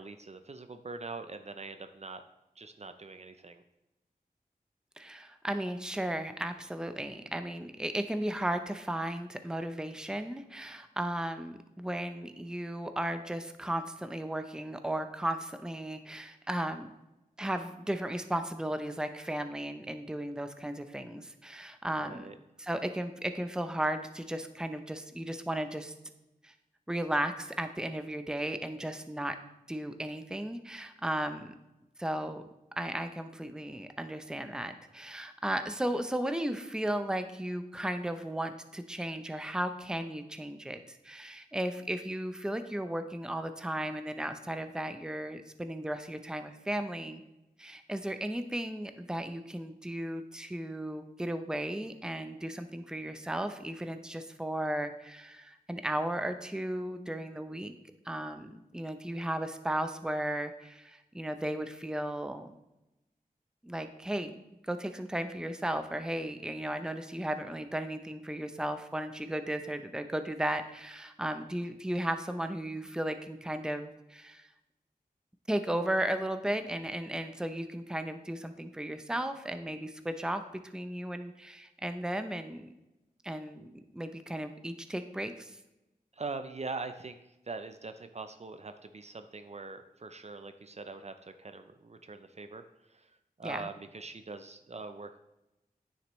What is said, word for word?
leads to the physical burnout, and then I end up not just not doing anything. I mean, sure, absolutely. I mean, it, it can be hard to find motivation um, when you are just constantly working or constantly um, have different responsibilities like family and, and doing those kinds of things. Um, Right. so it can it can feel hard to just kind of just you just want to just relax at the end of your day and just not do anything. Um, so I, I completely understand that. Uh, so, so what do you feel like you kind of want to change, or how can you change it? If if you feel like you're working all the time, and then outside of that, you're spending the rest of your time with family, is there anything that you can do to get away and do something for yourself, even if it's just for an hour or two during the week? Um, you know, do you have a spouse where, you know, they would feel like, "Hey, go take some time for yourself," or, "Hey, you know, I noticed you haven't really done anything for yourself. Why don't you go do this or or go do that?" Um, do you do you have someone who you feel like can kind of take over a little bit, and and and so you can kind of do something for yourself and maybe switch off between you and and them, and and maybe kind of each take breaks? Um, yeah, I think that is definitely possible. It would have to be something where, for sure, like you said, I would have to kind of re- return the favor, Yeah. um, because she does uh, work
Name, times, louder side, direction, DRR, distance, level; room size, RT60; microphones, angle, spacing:
voice 1, 0.0-2.2 2.6-3.6 22.0-22.4 86.1-87.2 87.5-92.6 92.9-93.1 93.4-95.2, right 3 dB, 45° right, 9 dB, 0.6 m, -42 dB
voice 2, 5.0-16.9 17.4-22.3 22.6-25.9 26.4-26.5 26.9-29.4 29.7-31.5 32.0-32.4 32.8-47.2 47.6-57.7 58.0-62.6 63.6-64.3 64.6-74.5 75.5-82.7 83.2-85.6 93.4-93.7, right 1 dB, 5° right, 8 dB, 0.6 m, -35 dB
9.4 x 7.1 x 3.1 m, 0.94 s
wide cardioid pair, 75°, 15 cm